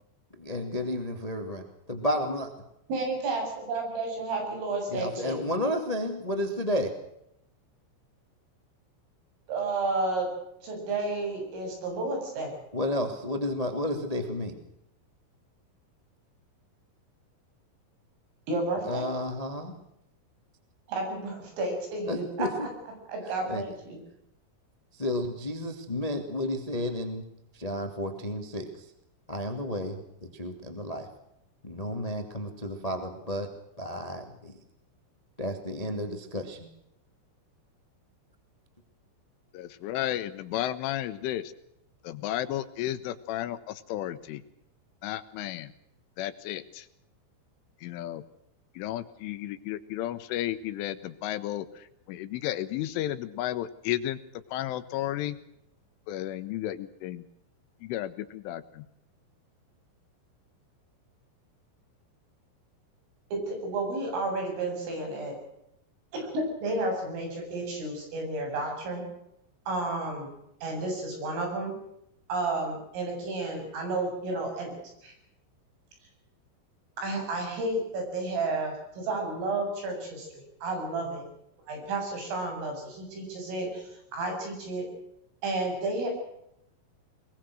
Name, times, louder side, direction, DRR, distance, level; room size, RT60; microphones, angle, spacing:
voice 1, 0.4-1.6 1.9-2.5 4.9-6.9 12.7-14.5 18.8-19.7 22.1-22.5 23.5-23.6 25.0-27.2 27.6-28.6 29.3-30.0 30.4-31.0 31.6-33.5 33.8-34.5 35.4-36.7, left 1 dB, 25° left, 6 dB, 0.8 m, -31 dB
voice 2, 2.9-5.5 9.5-10.3 10.6-12.5 18.5-19.1 20.9-22.7 23.1-24.0 63.3-65.3 66.1-69.0 69.7-70.3 70.6-71.7 72.3-74.7 75.0-75.1 77.0-81.2 81.7-83.8 84.1-84.9 85.4-86.1, right 2 dB, 75° right, 3 dB, 10.0 m, -31 dB
voice 3, 39.5-41.5 42.0-44.4 45.0-45.7 46.2-46.9 47.8-48.2 48.8-54.2 54.5-55.4 56.1-57.2 57.8-58.9, left 13 dB, 75° left, 13 dB, 3.4 m, -33 dB
22.5 x 22.0 x 6.3 m, 0.79 s
omnidirectional pair, 5.9 m